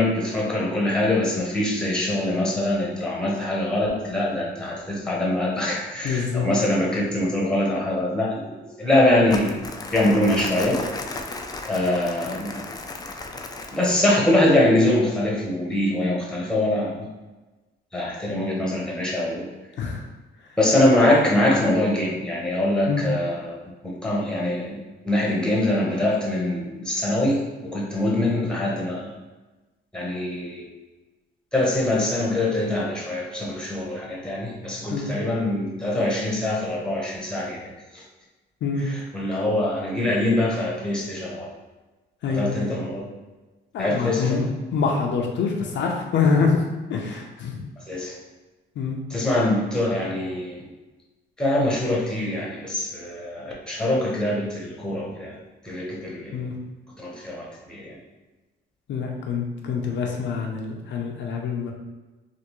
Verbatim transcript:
بتفكّر وكل حاجة، بس ما فيش زي الشغل مثلًا، أنت لو عملت حاجة غلط لأ، ده أنت هتدفع دم قلبك. لو بالضبط. مثلًا ركّبت موتور غلط أو حاجة غلط، لأ، اللعبة يعني فيها مرونة شوية. آآ بس صح كل واحد يعني ليه ذوق مختلف وليه هواية مختلفة، وأنا أحترم وجهة نظرك يا باشا و بس أنا معاك معاك في موضوع الgame يعني هاقول لك إمم. مقام يعني من ناحية الgames أنا بدأت من الثانوي وكنت مدمن لحد ما يعني تلات سنين بعد الثانوي كده ابتديت أهدى شوية بسبب الشغل والحاجات يعني، بس كنت اهم. تقريبًا تلاتة وعشرين ساعة في الأربعة وعشرين ساعة gaming. إمم. واللي هو أنا جيل قديم بقى فPlayStation one. أيوه، حضرت أنت أيوه. الموضوع ده؟ أ لعبت ما PlayStation؟ م ما حضرتوش بس عارفه. أساسي. إمم. تسمع عن ت يعني في ألعاب مشهورة كتير يعني، بس أشهرهم كانت لعبة الكورة وكده يعني، دي اللي كانت ال إمم. كنت باقضي فيها وقت كبير يعني. لأ، كنت كنت باسمع عن ال عن الألعاب الم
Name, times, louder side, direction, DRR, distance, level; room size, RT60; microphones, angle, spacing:
voice 1, 0.0-9.6 9.9-10.8 11.7-12.6 13.7-17.1 17.9-19.5 20.6-23.6 23.8-24.8 25.0-29.1 29.9-30.6 31.5-38.0 38.8-41.5 42.3-43.1 43.8-44.5 47.8-48.2 49.1-50.6 51.4-55.4 55.6-56.5 57.0-58.0, left 1 dB, 5° left, -4 dB, 1.0 m, -23 dB
voice 2, 6.0-6.5 19.8-20.0 22.9-23.0 34.9-35.1 38.6-38.9 42.2-42.7 43.7-44.4 44.7-47.6 48.8-49.0 56.3-56.5 58.9-61.7, left 5 dB, 70° left, 1 dB, 0.5 m, -25 dB
Crumpling crinkling, 9.3-14.1, left 3 dB, 20° left, 0.3 m, -35 dB
3.4 x 2.5 x 3.0 m, 1.2 s
cardioid pair, 90°, 20 cm